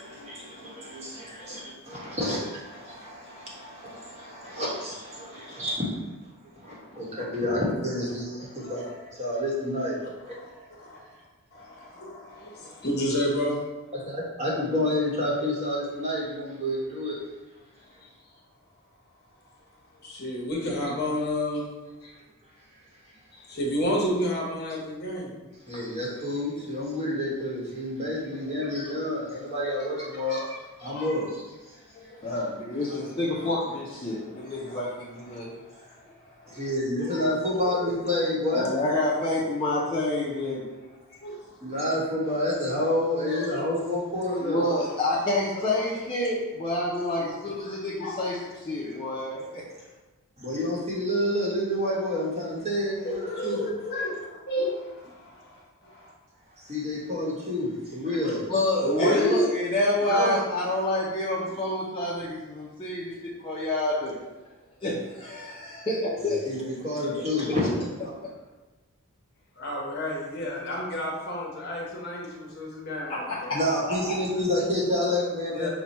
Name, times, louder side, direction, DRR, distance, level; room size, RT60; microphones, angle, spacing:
voice 1, 0.0-5.9 6.6-10.0 10.3-10.7 13.9-17.2 25.7-31.8 32.1-32.4 36.5-38.7 41.6-44.8 50.4-53.6 56.6-58.5 66.2-67.7 73.5-75.7, left 1 dB, 30° right, -5 dB, 1.0 m, -29 dB
voice 2, 8.6-8.9 10.3-10.5 10.8-11.0 11.5-13.6 20.0-21.7 22.0-22.1 23.3-25.3 30.3-30.5 30.8-31.2 31.9-32.4 37.0-37.4 37.7-37.8 38.5-38.7 41.2-41.6 43.3-43.5 45.1-45.2 45.6-45.7 53.0-56.1 58.1-58.2 58.8-59.5 60.1-60.3 69.6-73.5 75.5-75.7, equal, 45° left, -2 dB, 1.0 m, -30 dB
voice 3, 32.2-36.6 38.5-40.7 44.3-49.6 58.2-64.2 64.8-66.6 67.4-67.5 73.0-73.6 74.0-74.2, left 1 dB, 25° left, -7 dB, 0.5 m, -28 dB
5.8 x 2.2 x 4.1 m, 1.1 s
head